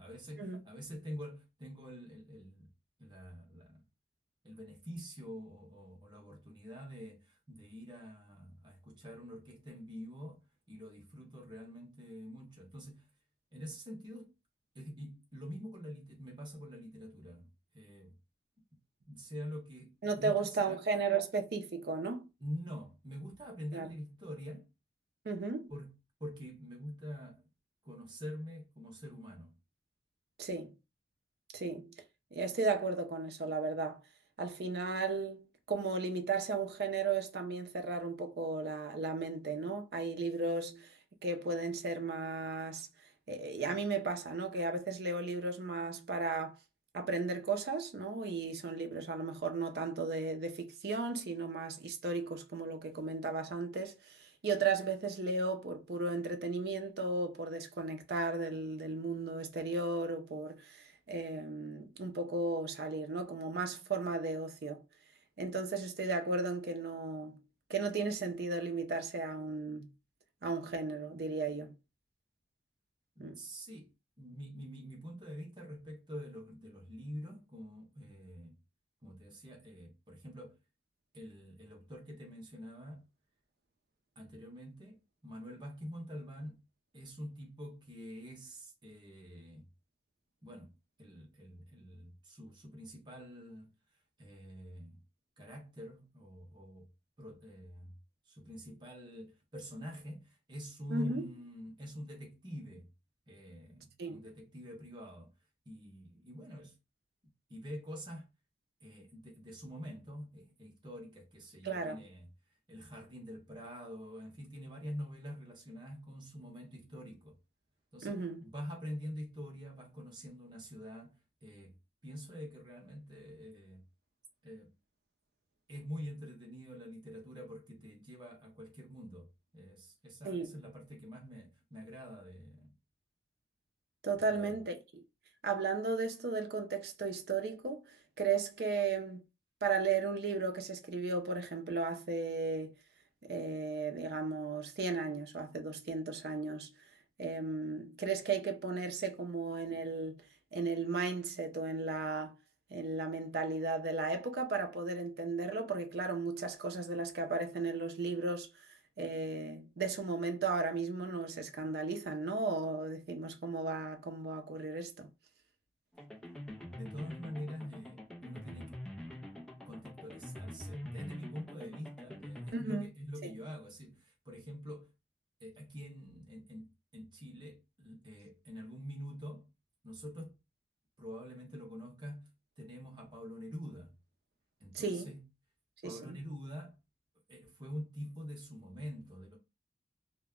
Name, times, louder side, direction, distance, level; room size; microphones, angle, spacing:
voice 1, 0.0-2.7 3.0-3.8 4.4-13.1 13.5-14.3 14.7-17.5 17.7-18.1 19.1-20.8 22.4-24.7 25.7-27.4 27.8-29.6 73.2-73.9 74.2-78.6 79.0-80.6 81.1-83.1 84.2-86.7 86.9-89.7 90.4-90.7 91.0-93.7 94.2-95.0 95.4-96.9 97.2-97.9 98.3-102.9 103.3-105.3 105.7-106.8 107.5-108.3 108.8-112.3 112.7-117.4 117.9-121.7 122.0-123.8 124.4-124.7 125.7-129.3 129.5-132.8 134.1-134.5 166.5-168.8 169.7-174.9 175.4-179.5 179.8-180.4 181.0-183.9 184.6-185.3 185.8-186.8 187.3-189.4, equal, 25° right, 0.7 m, -46 dB
voice 2, 20.0-22.3 23.7-23.9 25.2-25.7 30.4-30.7 31.5-31.9 32.3-34.0 34.4-40.9 41.2-42.9 43.3-46.6 46.9-64.8 65.4-67.4 67.7-69.9 70.4-71.7 73.2-73.4 100.9-101.3 104.0-104.2 111.6-112.0 118.0-118.4 130.2-130.5 134.0-135.0 135.4-139.2 139.6-142.7 143.2-146.7 147.2-150.3 150.5-152.4 152.7-158.5 159.0-165.1 172.5-172.9 173.2-173.3 184.7-185.1 185.8-186.2, right 4 dB, 60° right, 0.5 m, -35 dB
sound 1, 165.9-172.5, left 1 dB, 5° left, 0.3 m, -46 dB
2.1 x 2.0 x 3.5 m
head